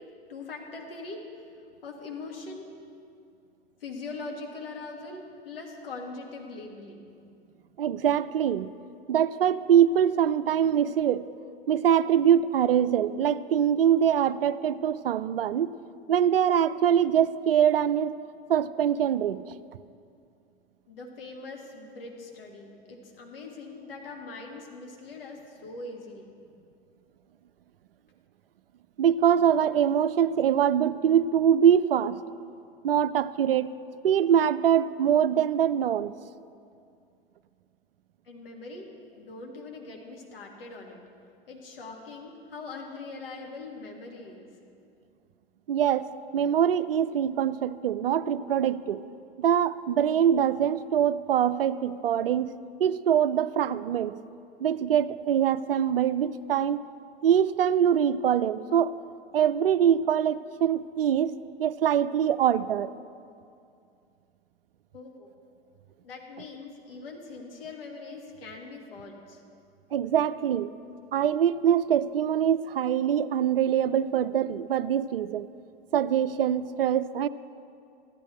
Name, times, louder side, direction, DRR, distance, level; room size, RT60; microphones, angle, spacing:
voice 1, 0.3-1.2 1.8-2.7 3.8-7.1 20.9-26.3 30.0-30.1 38.2-38.9 39.2-41.0 41.5-44.5 58.7-58.9 64.9-65.3 66.0-69.4, left 3 dB, 70° left, 0 dB, 2.1 m, -42 dB
voice 2, 7.8-8.7 9.1-11.2 11.7-15.7 16.1-18.1 18.5-19.4 29.0-32.2 32.8-33.7 34.0-36.1 45.7-49.0 49.4-52.5 52.8-54.2 54.6-56.8 57.2-58.9 59.3-62.9 69.9-70.7 71.1-75.4 75.9-77.3, right 9 dB, 70° right, 15 dB, 0.5 m, -23 dB
14.5 x 12.0 x 4.3 m, 2.4 s
figure-of-eight pair, 85°, 30 cm